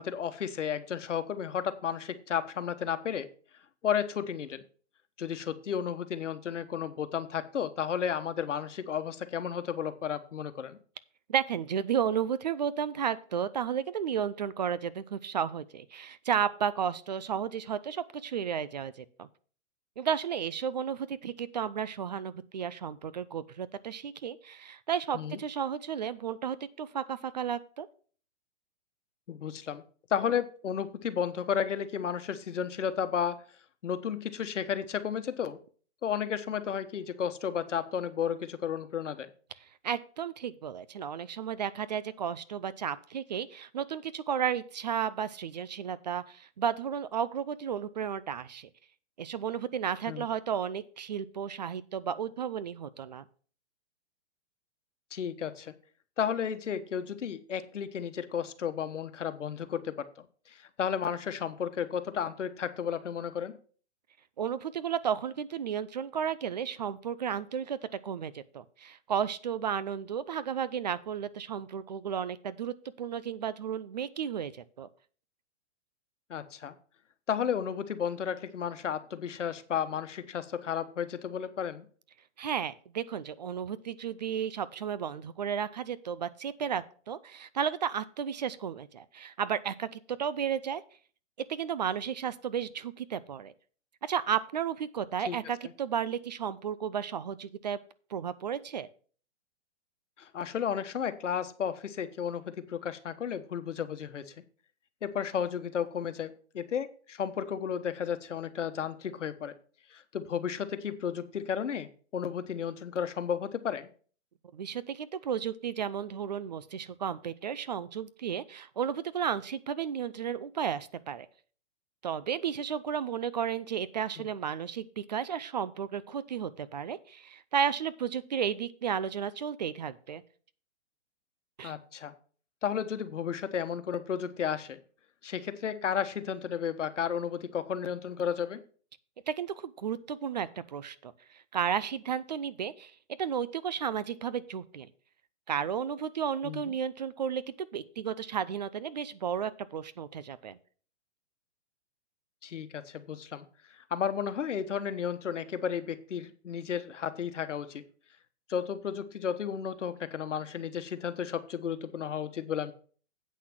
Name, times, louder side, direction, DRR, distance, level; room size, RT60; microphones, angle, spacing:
voice 1, 0.0-3.3 3.8-4.6 5.2-10.8 25.1-25.4 29.3-29.8 30.1-33.4 33.8-35.6 36.0-39.3 50.1-50.3 55.1-55.7 56.2-63.6 76.3-76.7 77.3-81.8 95.3-95.4 100.2-104.3 105.0-109.6 109.9-113.9 131.6-132.1 132.6-134.8 135.2-138.6 146.4-146.6 152.4-157.8 158.5-162.7, left 8 dB, 90° left, 11 dB, 1.2 m, -33 dB
voice 2, 11.3-19.3 20.0-27.9 39.8-48.7 49.2-53.2 64.4-67.8 68.0-74.9 82.4-90.8 91.5-93.5 94.0-97.8 98.1-98.9 114.5-121.3 122.0-130.2 131.6-131.7 139.3-142.9 143.2-144.9 145.5-150.6, right 8 dB, 40° right, 16 dB, 0.4 m, -33 dB
8.3 x 5.9 x 5.9 m, 0.43 s
hypercardioid pair, 160°, 35 cm